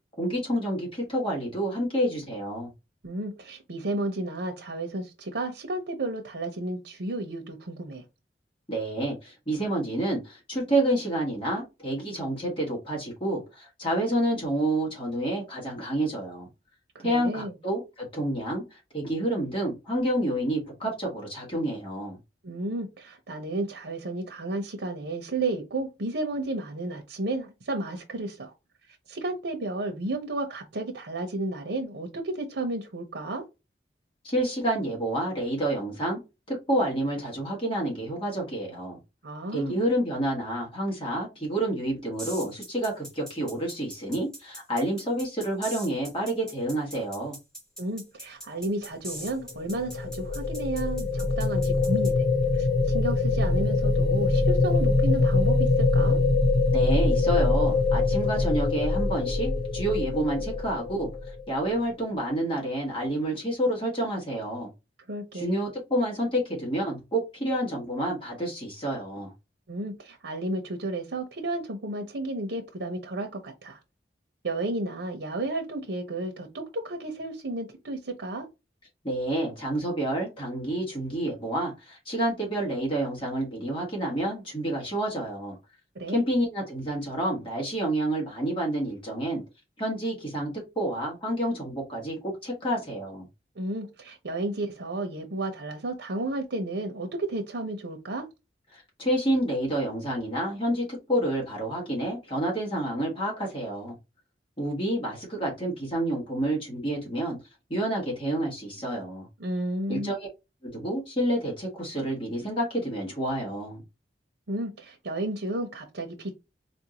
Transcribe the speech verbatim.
공기청정기 필터 관리도 함께 해주세요. 음, 미세먼지나 자외선 수치가 시간대별로 달라지는 주요 이유도 궁금해. 네, 미세먼지는 출퇴근 시간이나 대기 정체 때 높아지고 자외선은 정오 전후에 가장 강해져요. 태양 그래. 각도, 교통량, 대기 흐름 등 환경 요인이 복합적으로 작용해요. 음, 나는 자외선이 강한 시간에 실내에 있고 미세먼지 많은 아침엔 항상 마스크를 써. 시간대별 위험도가 갑자기 달라지는 날엔 어떻게 대처하면 좋을까? 실시간 예보와 레이더 영상, 특보 알림을 자주 확인하는 게 효과적이에요. 대기 아. 흐름 변화나 황사, 비구름 유입 등으로 수치가 급격히 오를 수 있으니 알림 서비스를 활용해 빠르게 대응하세요. 음, 알림이 자주 오면 얼마나 자주 확인해야 적당한지 고민이 돼. 신경 쓰지 않으면서도 실효성을 높이는 방법이 있을까? 네, 있어요. 아침과 저녁에 한 번씩 주요 예보만 체크하고 야외 활동 많은 날엔 알림을 최소로 설정하세요. 그럴게. 중요 특보만 선택해두면 꼭 필요한 정보만 받을 수 있어요. 음, 알림을 조절해서 필요한 정보만 챙기는 게 부담이 덜할 것 같아. 여행이나 야외 활동 계획을 더 똑똑하게 세울 수 있는 팁도 있을까? 네, 장소별, 단기, 중기 예보와 시간대별 레이더 영상을 미리 확인하면 준비가 쉬워져요. 그래? 캠핑이나 등산처럼 날씨 영향을 많이 받는 일정엔 현지 기상 특보와 환경 정보까지 꼭 체크하세요. 음, 여행지에서 예보와 달라서 당황할 때는 어떻게 대처하면 좋을까? 최신 레이더 영상이나 현지 특보를 바로 확인해 변화된 상황을 파악하세요. 우비, 마스크 같은 비상용품을 준비해 두면 유연하게 대응할 수 있어요. 음, 일정에 두고 실내 대체 코스를 미리 생각해 두면 좋아요. 음, 여행 중 갑자기 비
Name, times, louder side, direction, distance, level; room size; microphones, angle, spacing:
voice 1, 0.2-2.7 8.7-16.5 17.0-22.2 34.2-36.2 36.5-39.0 39.5-47.4 56.7-64.7 65.3-69.3 79.0-85.6 86.1-89.4 89.8-93.3 98.7-104.0 104.6-107.4 107.7-109.3 109.9-110.3 110.6-113.8, right 1 dB, 30° left, 1.9 m, -29 dB
voice 2, 3.0-8.0 16.9-17.5 22.4-28.5 28.9-33.4 39.2-39.8 47.8-52.3 52.5-56.2 65.1-65.6 69.7-73.8 74.4-78.5 85.9-86.2 93.6-98.3 109.4-110.1 114.5-116.3, right 2 dB, 90° right, 0.8 m, -32 dB
sound 1, 42.2-52.1, right 1 dB, 5° left, 1.4 m, -41 dB
sound 2, 49.4-61.6, left 3 dB, 55° left, 0.5 m, -24 dB
4.2 x 2.6 x 2.9 m
head